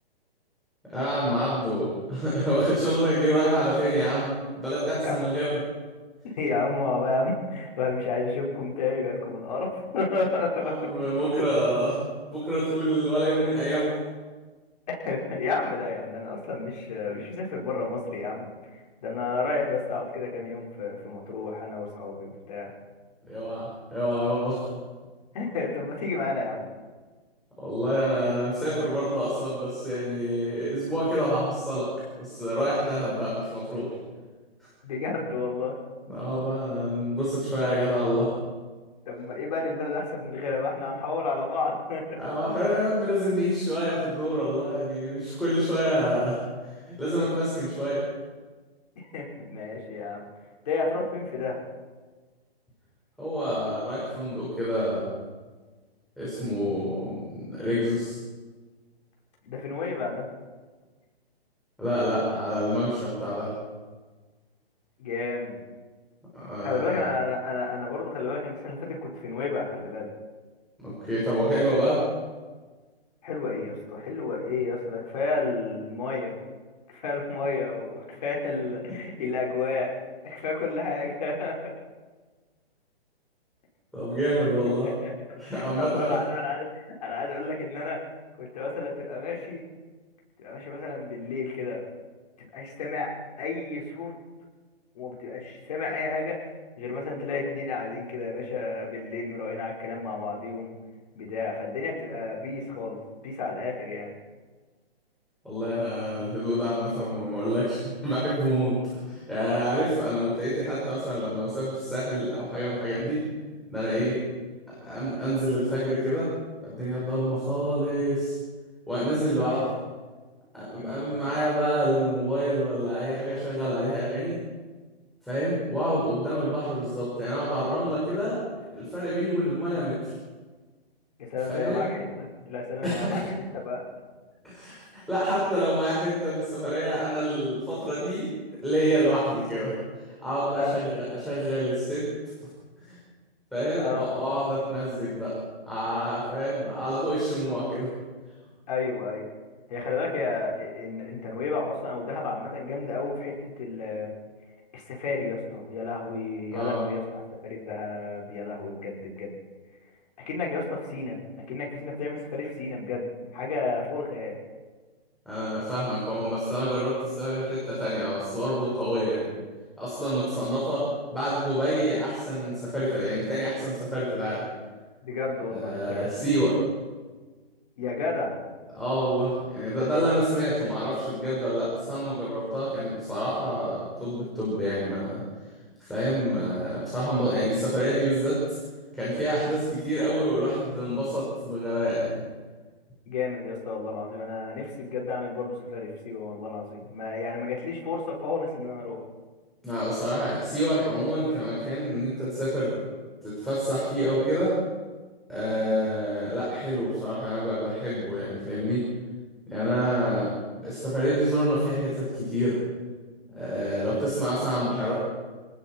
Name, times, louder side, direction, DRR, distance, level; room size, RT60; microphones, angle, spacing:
voice 1, 0.9-5.6 10.6-12.0 12.3-14.0 23.3-24.7 27.6-31.9 32.1-33.9 36.1-38.3 42.2-46.4 46.8-48.0 53.2-55.1 56.2-58.2 61.8-63.5 66.3-67.0 70.8-72.0 83.9-84.9 85.4-86.2 105.4-113.2 113.7-114.2 114.7-116.3 116.6-118.3 118.9-119.6 120.5-124.4 125.3-128.4 128.7-130.0 131.5-131.9 132.8-133.2 134.4-139.7 140.2-142.1 142.9-143.0 143.5-145.4 145.7-147.9 156.5-156.8 165.2-169.4 169.8-170.8 171.1-174.4 175.5-176.6 178.7-185.2 185.8-188.4 188.9-192.2 199.6-202.8 203.2-204.6 205.3-208.8 209.5-212.6 213.3-214.9, equal, ahead, -9 dB, 5.1 m, -27 dB
voice 2, 6.2-10.7 11.3-11.4 14.9-22.7 25.3-26.6 34.8-35.8 39.0-42.1 48.9-50.3 50.6-51.6 59.4-60.2 65.0-65.6 66.6-70.1 73.2-76.4 76.9-79.9 80.2-81.6 84.8-85.1 85.6-88.0 88.4-89.6 90.4-91.8 92.5-93.1 93.4-94.1 94.9-96.4 96.8-100.8 101.1-103.0 103.2-104.2 113.4-113.5 119.4-119.7 120.8-121.1 131.2-133.2 133.6-133.8 140.6-141.2 143.8-144.1 148.7-149.3 149.7-154.1 154.7-159.4 160.2-161.2 161.5-164.4 175.0-176.3 177.8-178.3 193.0-199.0, left 3 dB, 40° left, -2 dB, 5.1 m, -31 dB
29.0 x 19.5 x 4.6 m, 1.3 s
hypercardioid pair, 165°, 31 cm